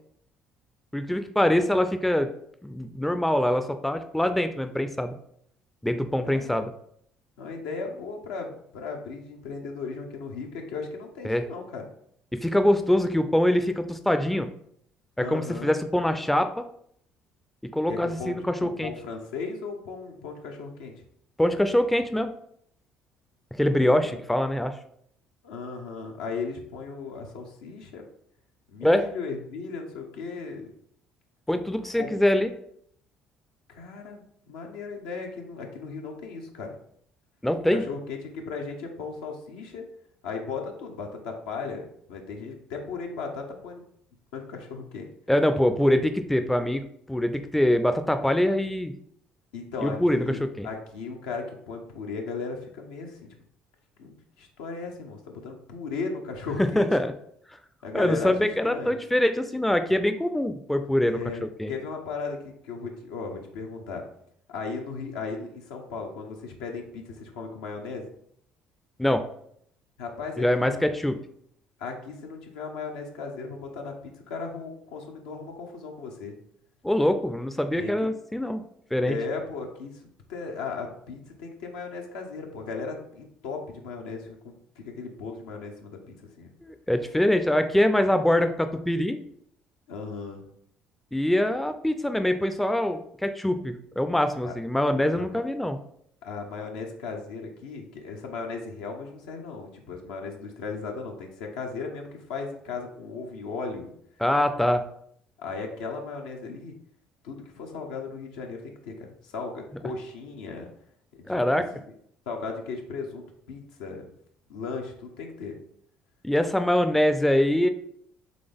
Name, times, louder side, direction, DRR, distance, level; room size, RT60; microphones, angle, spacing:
voice 1, 0.9-2.3 2.6-5.1 5.8-6.7 11.2-11.4 12.3-14.5 15.2-16.6 17.7-18.9 21.4-22.3 23.5-24.7 28.8-29.1 31.5-32.5 37.4-37.8 45.3-46.8 47.1-48.9 49.8-50.7 56.6-57.1 57.9-61.2 61.6-61.7 69.0-69.3 70.4-71.2 76.8-78.6 78.9-79.1 86.6-89.2 91.1-95.8 104.2-104.8 111.3-111.7 116.2-117.7, left 1 dB, 5° left, 8 dB, 0.4 m, -24 dB
voice 2, 6.2-6.6 7.4-11.9 15.2-15.8 17.9-21.0 23.9-24.2 25.4-28.0 28.7-30.7 32.0-32.1 33.7-34.2 34.5-36.7 37.7-39.8 40.2-43.8 44.3-45.1 48.2-48.3 49.5-53.4 54.0-56.9 57.8-58.3 58.6-59.0 61.1-62.4 62.6-64.0 64.5-68.1 70.0-70.8 71.8-76.4 77.8-78.1 79.0-86.5 89.9-90.4 94.4-94.6 95.1-95.4 96.2-103.9 105.4-106.7 107.2-110.7 111.1-111.6 112.3-114.1 114.5-115.6, left 4 dB, 75° left, 2 dB, 0.7 m, -36 dB
3.9 x 3.4 x 3.4 m, 0.68 s
hypercardioid pair, 55°, 4 cm